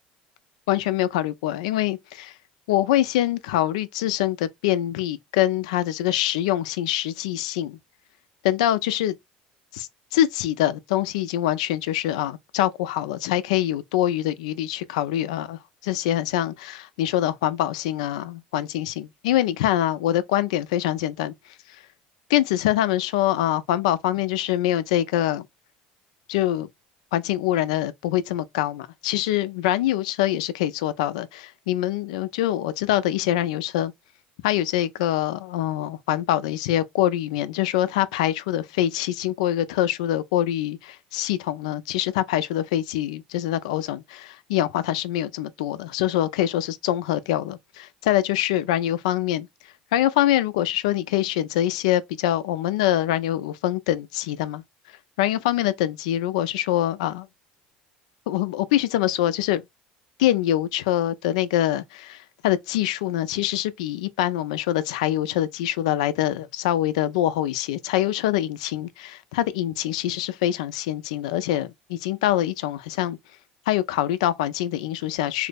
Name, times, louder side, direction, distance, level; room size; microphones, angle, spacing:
voice 1, 0.7-2.3 2.7-7.8 8.4-9.1 9.7-21.3 22.3-25.5 26.3-26.7 27.1-33.9 34.4-49.5 49.9-54.6 55.2-57.3 58.3-59.6 60.2-73.2 73.7-75.5, left 13 dB, 85° left, 0.3 m, -24 dB
3.1 x 2.0 x 3.3 m
supercardioid pair, 85°, 4 cm